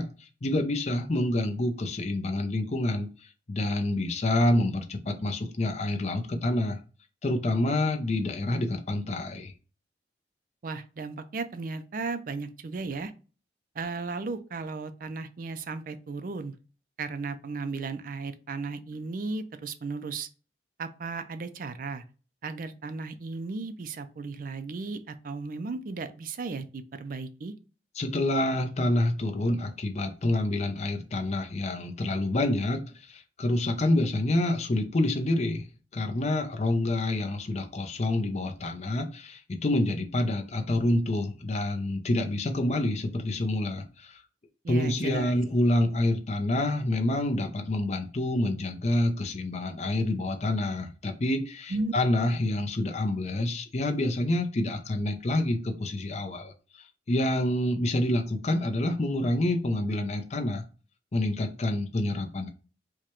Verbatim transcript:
juga bisa mengganggu keseimbangan lingkungan dan bisa mempercepat masuknya air laut ke tanah, terutama di daerah dekat pantai. Wah, dampaknya ternyata banyak juga ya. Eee, lalu kalau tanahnya sampai turun karena pengambilan air tanah ini terus-menerus, apa ada cara agar tanah ini bisa pulih lagi atau memang tidak bisa ya diperbaiki? Setelah tanah turun akibat pengambilan air tanah yang terlalu banyak, kerusakan biasanya sulit pulih sendiri karena rongga yang sudah kosong di bawah tanah itu menjadi padat atau runtuh dan tidak bisa kembali seperti semula. Ya, Pengisian jelas. ulang air tanah memang dapat membantu menjaga keseimbangan air di bawah tanah, tapi Mmm, tanah yang sudah ambles ya biasanya tidak akan naik lagi ke posisi awal. Yang bisa dilakukan adalah mengurangi pengambilan air tanah, meningkatkan penyerapan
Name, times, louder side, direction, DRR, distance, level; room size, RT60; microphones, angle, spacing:
voice 1, 0.0-6.8 7.2-9.5 28.0-35.6 35.9-44.2 44.7-56.5 57.1-60.6 61.1-62.5, left 1 dB, 40° left, 5 dB, 0.5 m, -27 dB
voice 2, 10.6-13.1 13.7-16.5 17.0-20.3 20.8-22.0 22.4-27.5 44.6-45.3 51.7-51.9, right 3 dB, 50° right, 11 dB, 0.4 m, -35 dB
4.7 x 2.2 x 2.9 m, 0.35 s
head